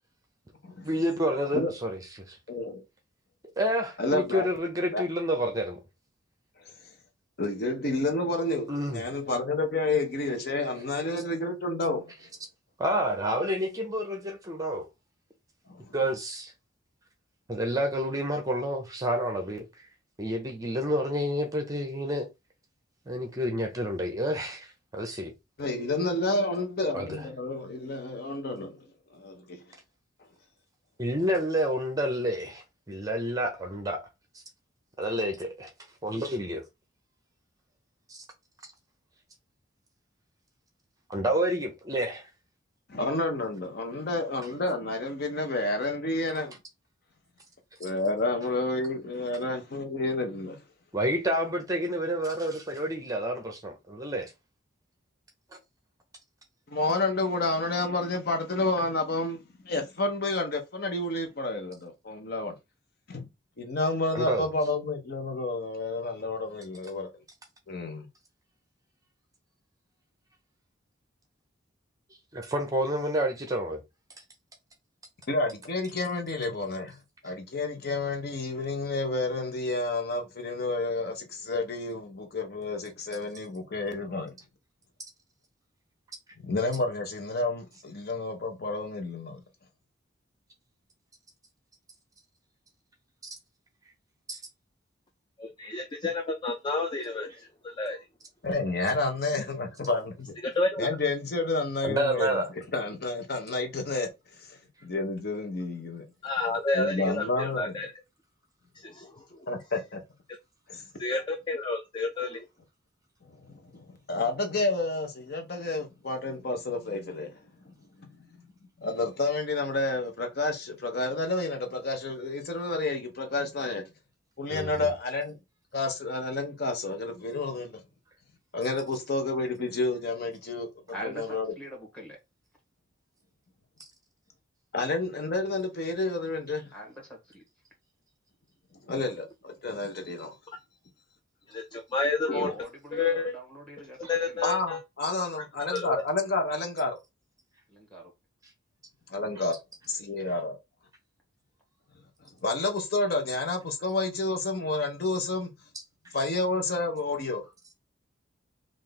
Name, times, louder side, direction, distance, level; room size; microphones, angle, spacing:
voice 1, 0.8-2.0 2.3-2.4 3.6-5.8 8.7-9.0 12.8-14.9 15.9-16.5 17.5-19.6 20.2-22.3 23.1-25.3 26.9-27.3 31.0-34.0 35.0-35.7 36.0-36.6 38.1-38.2 41.1-42.3 50.9-54.3 64.1-64.5 72.3-73.8 94.3-94.4 101.8-102.5 124.5-124.9, equal, 20° right, 0.7 m, -29 dB
voice 2, 2.5-2.8 4.0-4.5 4.9-5.0 7.4-12.1 25.6-28.8 29.1-29.6 42.9-46.6 47.8-50.6 56.7-59.4 59.6-62.6 63.1-63.2 63.6-67.1 67.7-68.1 75.3-76.9 77.2-84.3 86.4-89.4 98.4-100.3 100.8-102.4 102.7-104.1 104.8-106.0 106.7-107.8 109.5-110.0 110.7-110.8 114.1-117.3 118.0-118.1 118.8-123.8 124.4-125.4 125.7-127.8 128.5-130.7 131.2-131.5 134.7-136.6 138.9-140.3 142.3-142.5 144.4-147.0 149.1-149.6 149.9-150.6 152.4-155.5 156.1-157.4, left 2 dB, 55° left, 0.7 m, -30 dB
voice 3, 95.4-98.0 100.4-100.9 106.2-107.9 108.8-109.1 111.0-112.4 141.5-142.5 142.9-143.3 144.1-144.8 145.7-146.0, left 3 dB, 25° left, 0.4 m, -30 dB
voice 4, 130.9-132.2 136.7-137.4 142.3-144.5 147.7-148.1, right 1 dB, 5° left, 1.5 m, -43 dB
3.3 x 2.5 x 3.7 m
head